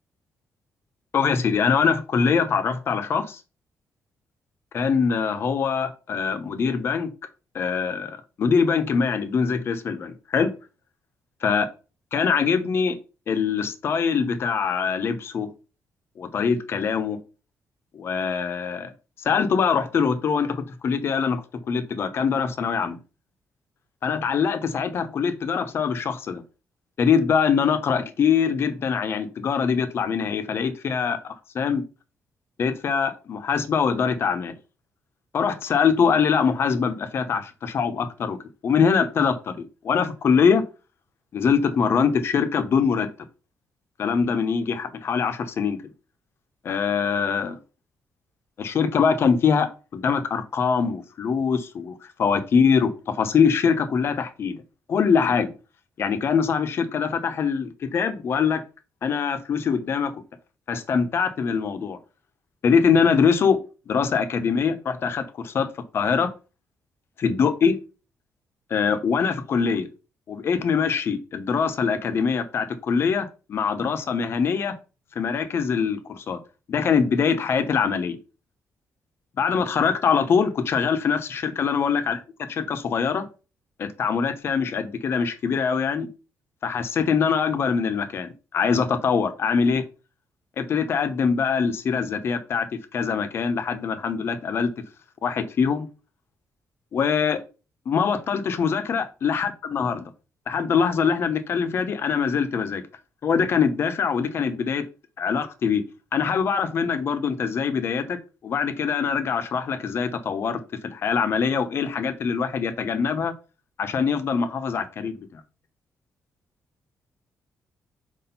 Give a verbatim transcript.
شوف يا سيدي، انا وانا في الكليه اتعرفت على شخص كان آه، هو آه، مدير بنك، آه، مدير بنك ما يعني بدون ذكر اسم البنك. حلو. فكان عاجبني الستايل بتاع لبسه وطريقه كلامه. وسالته بقى، رحت له قلت له انت كنت في كليه ايه؟ قال انا كنت في كليه تجاره. كان ده وانا في ثانويه عامه. فانا اتعلقت ساعتها بكليه التجاره بسبب الشخص ده. ابتديت بقى ان انا اقرا كتير جدا عن يعني التجاره دي بيطلع منها ايه، فلقيت فيها اقسام. لقيت فيها محاسبه واداره اعمال. فرحت سالته، قال لي لا، محاسبه بيبقى فيها تعش- تشعب اكتر وكده. ومن هنا ابتدى الطريق. وانا في الكليه نزلت اتمرنت في شركه بدون مرتب. الكلام ده من يجي ح- من حوالي 10 سنين كده. آه، الشركه بقى كان فيها قدامك ارقام وفلوس وفواتير وتفاصيل الشركه كلها تحت ايدك، كل حاجه. يعني كان صاحب الشركه ده فتح الكتاب وقال لك انا فلوسي قدامك وبتاع. فاستمتعت بالموضوع. ابتديت ان انا ادرسه دراسه اكاديميه. رحت اخدت كورسات في القاهره، في الدقي، آه، وانا في الكليه. وبقيت ممشي الدراسه الاكاديميه بتاعت الكليه مع دراسه مهنيه في مراكز الكورسات. ده كانت بدايه حياتي العمليه. بعد ما اتخرجت على طول كنت شغال في نفس الشركه اللي انا بقول لك عليها. كانت شركه صغيره، التعاملات فيها مش قد كده، مش كبيره قوي يعني. فحسيت ان انا اكبر من المكان، عايز اتطور. اعمل ايه؟ ابتديت اقدم بقى السيره الذاتيه بتاعتي في كذا مكان لحد ما الحمد لله اتقبلت في واحد فيهم. وما بطلتش مذاكره لحد النهارده. لحد اللحظه اللي احنا بنتكلم فيها دي انا ما زلت بذاكر. هو ده كان الدافع، ودي كانت بدايه علاقتي بيه. انا حابب اعرف منك برضو انت ازاي بداياتك، وبعد كده انا ارجع اشرح لك ازاي تطورت في الحياه العمليه وايه الحاجات اللي الواحد يتجنبها عشان يفضل محافظ على الكارير بتاعه.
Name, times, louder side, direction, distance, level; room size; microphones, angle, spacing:
voice 1, 1.1-3.4 4.7-7.1 7.5-10.5 11.4-11.6 12.1-13.0 13.3-15.5 16.2-17.2 17.9-18.9 19.2-23.0 24.0-26.4 27.0-31.2 31.5-31.8 32.6-34.5 35.3-38.4 38.6-40.6 41.3-43.1 44.0-45.8 46.6-47.6 48.6-54.6 54.9-55.5 56.0-58.6 59.0-60.1 60.7-62.0 62.6-63.6 63.9-65.7 65.9-66.3 67.2-67.7 68.7-69.9 70.3-74.7 75.1-76.4 76.7-78.2 79.4-82.2 82.5-83.3 83.8-86.1 86.6-89.9 90.6-92.7 92.9-94.7 95.2-95.9 96.9-97.4 97.9-100.1 100.5-102.8 103.2-104.9 105.2-105.8 106.1-113.3 113.8-115.4, left 6 dB, 45° left, 0.9 m, -23 dB
4.8 x 4.3 x 5.5 m
cardioid pair, 155°, 6 cm